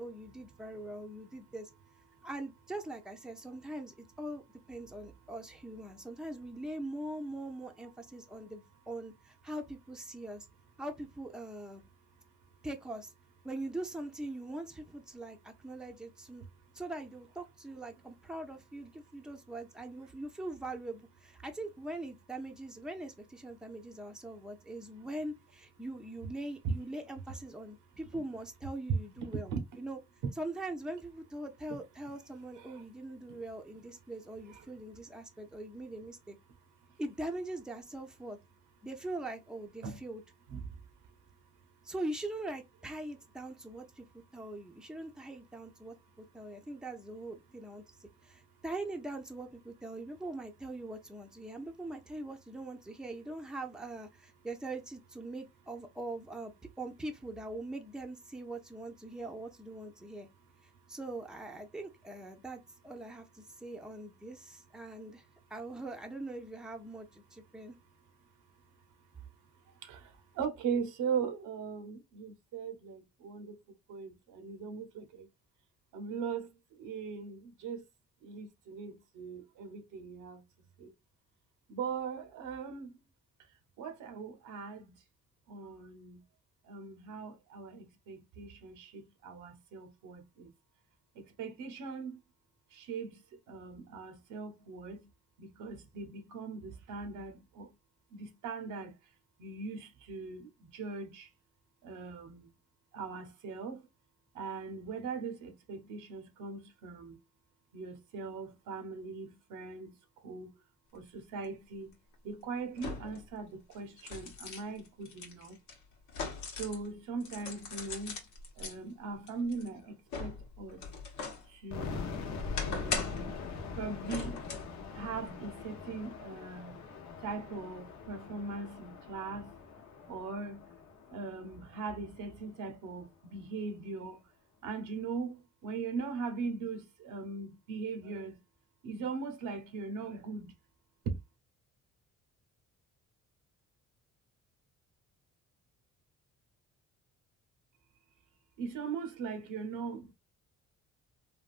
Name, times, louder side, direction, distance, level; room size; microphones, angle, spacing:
voice 1, 0.0-1.7 2.2-4.4 4.7-10.5 10.8-11.8 12.6-13.1 13.4-16.4 16.7-30.0 30.4-36.4 37.0-38.4 38.8-40.2 41.8-44.1 44.3-60.3 60.9-67.8, right 2 dB, ahead, 0.6 m, -42 dB
voice 2, 29.2-29.6 30.2-30.3 31.7-31.8 32.6-32.8 34.5-34.7 39.8-40.0 40.5-40.6 69.8-70.0 70.4-73.5 73.9-75.3 75.9-76.5 76.8-77.8 78.2-80.4 80.8-80.9 81.7-82.9 83.8-84.9 85.5-86.2 86.7-90.5 91.4-92.2 92.7-93.2 93.5-95.0 95.4-97.7 98.1-98.9 99.4-101.3 101.8-102.5 102.9-103.8 104.4-107.2 107.7-109.9 110.2-110.5 110.9-111.9 112.2-115.5 116.6-118.2 118.6-119.9 120.2-120.8 121.6-122.1 122.6-123.3 123.8-124.4 125.0-126.8 127.2-129.5 130.1-130.6 131.1-134.2 134.6-135.3 135.6-138.4 138.8-140.5 141.1-141.2 148.6-150.1, right 5 dB, 80° right, 0.8 m, -40 dB
sound 1, 111.4-111.5 112.8-113.3 113.7-116.9 117.2-118.7 119.3-121.5 121.9-123.3 124.0-124.8 125.2-125.3, left 4 dB, 85° left, 1.1 m, -40 dB
sound 2, 121.7-132.6, left 5 dB, 65° left, 0.8 m, -43 dB
3.4 x 2.3 x 2.4 m
cardioid pair, 90°, 30 cm